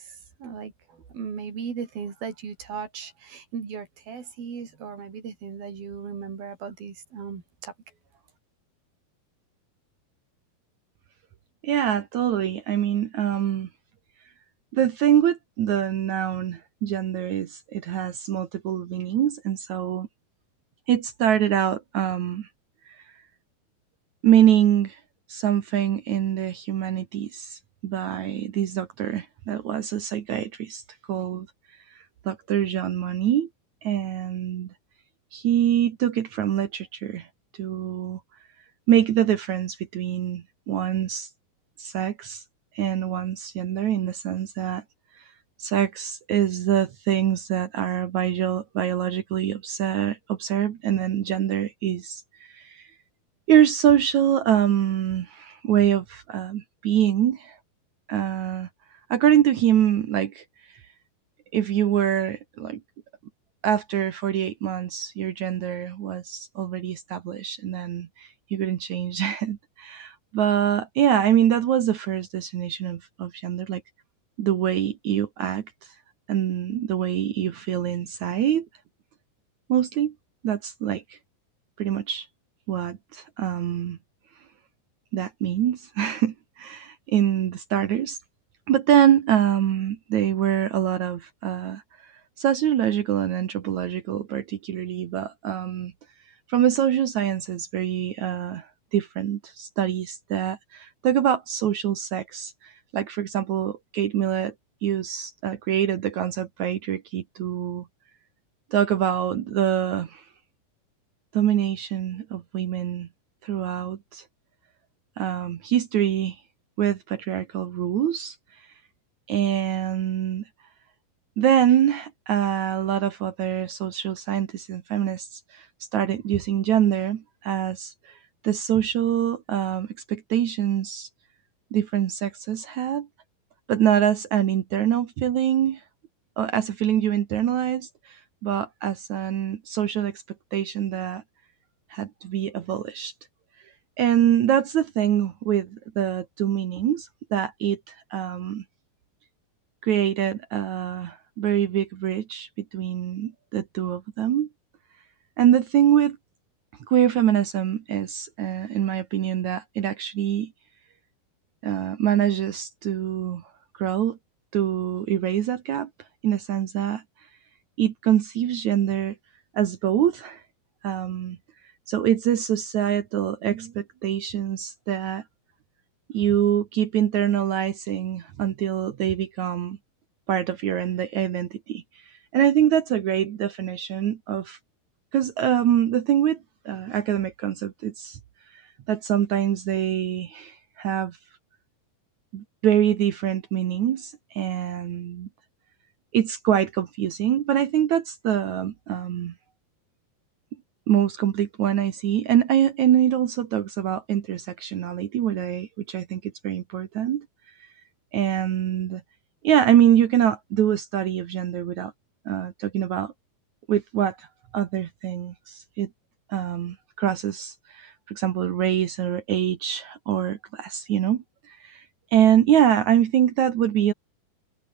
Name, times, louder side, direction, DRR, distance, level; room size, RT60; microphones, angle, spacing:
voice 1, 0.0-7.7, right 6 dB, 80° right, 5.9 m, -37 dB
voice 2, 11.6-13.7 14.7-20.1 20.9-22.5 24.2-25.0 25.3-30.8 31.1-31.5 32.3-33.5 33.8-34.7 35.3-37.3 37.6-38.2 38.9-41.3 41.8-42.4 42.8-44.8 45.6-52.9 53.5-57.6 58.1-58.7 59.1-60.4 61.5-62.8 63.6-73.8 74.4-75.6 76.3-78.7 79.7-80.1 80.4-81.2 81.8-82.3 82.7-84.0 85.1-88.2 88.7-91.8 92.4-95.9 96.5-98.7 98.9-104.5 104.8-107.9 108.7-110.2 111.3-113.1 113.4-114.2 115.2-116.4 116.8-118.4 119.3-120.4 121.4-125.7 125.9-128.1 128.4-131.1 131.7-133.1 133.7-135.8 136.4-140.2 140.5-141.2 141.9-143.1 144.0-148.6 149.8-154.5 155.4-156.2 156.9-160.5 161.6-163.4 163.8-164.2 164.5-165.9 166.2-167.0 167.8-169.2 169.5-170.4 170.8-171.4 171.9-175.2 176.1-179.8 180.3-184.6 185.1-186.4 186.7-188.2 188.5-188.6 188.9-191.2 192.3-195.3 196.1-199.3 200.9-207.3 208.1-209.0 209.4-211.9 212.3-213.1 213.7-214.3 214.5-215.9 216.3-221.8 222.1-223.9, right 10 dB, 60° right, 2.3 m, -24 dB
open air
omnidirectional pair, 4.2 m